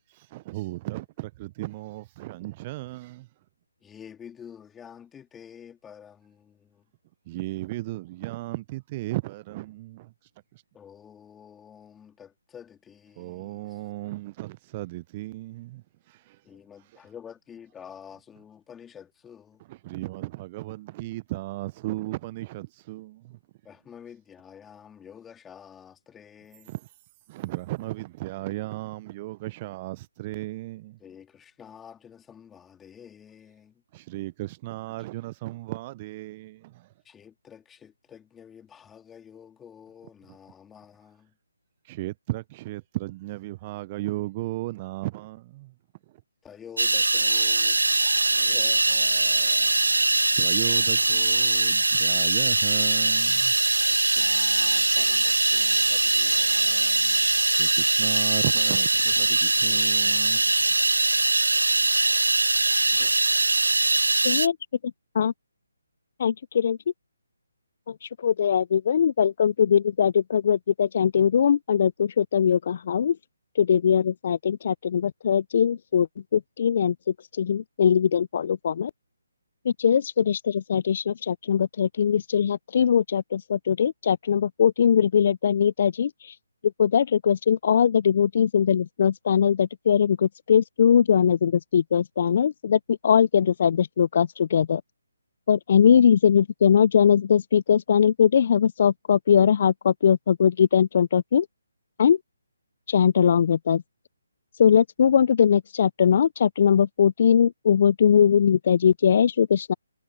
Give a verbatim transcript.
भूतप्रकृतिमोक्षं च ये विदुर्यान्ति ते परम्। ये विदुर्यान्ति ते परम्। कृष्ण कृष्ण। ॐ तत्सदिति। ॐ तत्सदिति। श्रीमद्भगवद्गीतासु उपनिषत्सु श्रीमद्भगवद्गीतासु उपनिषत्सु ब्रह्मविद्यायां योगशास्त्रे ब्रह्मविद्यायां योगशास्त्रे श्रीकृष्णार्जुनसंवादे श्रीकृष्णार्जुनसंवादे क्षेत्रक्षेत्रज्ञविभागयोगो नाम क्षेत्रक्षेत्रज्ञविभागयोगो नाम त्रयोदशोऽध्यायः। त्रयोदशोऽध्यायः। कृष्णार्पणमस्तु। हरि ओम्। श्रीकृष्णार्पणमस्तु। हरि ओम्। Jai Shri Krishna. Thank you, Kiranji. Uh, Shubhodaya, everyone. Welcome to Daily Guided Bhagavad Gita Chanting Room under Purushottam Yoga House. Today we are reciting chapter number thirteen, fourteen, fifteen and sixteen in lead and follow format. We just finished the recitation of chapter number thirteen. We still have three more chapters for today. Chapter number fourteen will be led by Neetaji. Before that, requesting all the devotees in the listeners panel that if you are in good space, do join us in the speakers panel so that we all can recite the shlokas together. For any reason, if you cannot join us in the speakers panel today, have a soft copy or a hard copy of Bhagavad Gita in front of you and chant along with us. So let's move on to the next chapter now. Chapter number fourteen. Over to you, Neetaji. Jai Shri Krishna.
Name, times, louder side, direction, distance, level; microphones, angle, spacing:
voice 1, 0.1-3.3 7.3-10.1 13.2-15.8 16.1-16.4 19.7-23.4 26.7-26.9 27.3-31.0 33.9-36.9 41.9-45.7 50.4-53.5 57.6-60.4, right 18 dB, 25° right, 0.6 m, -35 dB
voice 2, 3.8-6.8 10.7-13.8 16.4-19.6 23.6-26.7 31.0-33.8 34.9-35.0 37.0-41.3 46.4-50.2 53.9-57.3 62.9-63.2, left 8 dB, 10° left, 2.1 m, -49 dB
sound 1, 46.8-64.5, right 2 dB, 80° right, 0.4 m, -22 dB
voice 3, 64.2-64.6 65.1-65.3 66.2-66.8 67.9-73.2 73.6-76.1 76.3-77.0 77.3-78.9 79.7-86.4 86.8-94.8 95.5-101.5 102.0-102.2 102.9-103.8 104.6-109.7, left 8 dB, 45° left, 0.4 m, -21 dB
figure-of-eight pair, 145°, 0 cm